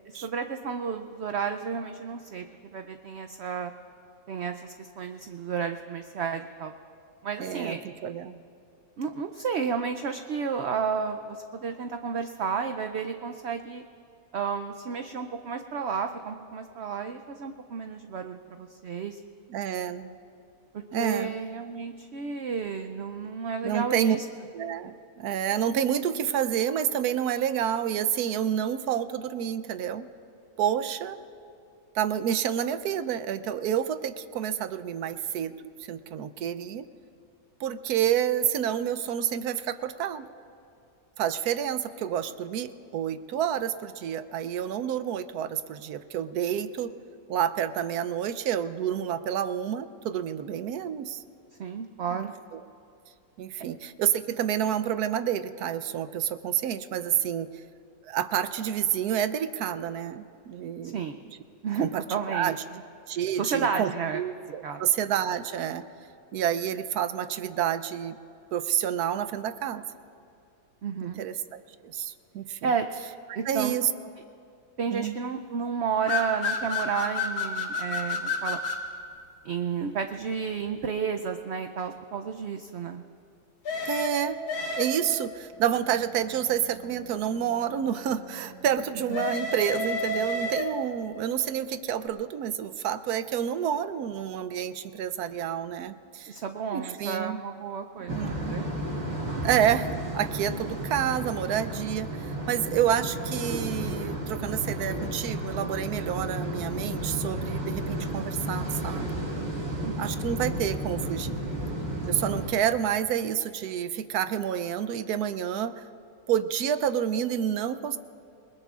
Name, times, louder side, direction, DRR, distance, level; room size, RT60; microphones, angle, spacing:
voice 1, 0.0-3.7 4.3-6.7 7.2-7.8 9.0-13.8 14.3-19.2 20.7-24.2 51.6-52.3 60.8-61.2 61.6-62.5 63.4-64.2 64.6-64.8 70.8-71.2 72.6-72.9 73.3-73.7 74.8-78.6 79.4-83.0 89.2-89.3 96.3-98.7 109.8-110.2, right 6 dB, 60° right, 6 dB, 0.7 m, -32 dB
voice 2, 7.4-7.8 8.0-8.4 19.5-20.2 20.9-21.4 23.6-24.2 24.5-30.1 30.6-31.2 31.9-36.9 37.6-40.3 41.2-46.9 47.3-51.2 52.1-52.6 53.4-57.5 58.0-61.0 61.8-62.6 63.1-65.8 66.3-68.2 68.5-69.8 71.0-72.7 73.5-73.9 74.9-75.2 83.9-84.4 84.7-96.3 96.7-97.4 98.1-98.6 99.4-99.9 100.1-109.1 110.0-111.4 112.1-115.8 116.3-118.0, right 9 dB, 85° right, 12 dB, 1.2 m, -29 dB
sound 1, 76.1-78.9 83.6-85.2 89.1-91.0, left 3 dB, 80° left, 2.0 m, -30 dB
Bowed string instrument, 85.5-90.6, right 2 dB, ahead, 3.5 m, -50 dB
sound 2, 98.1-112.5, right 1 dB, 45° right, 2.2 m, -32 dB
28.5 x 20.5 x 2.4 m, 2.5 s
omnidirectional pair, 1.6 m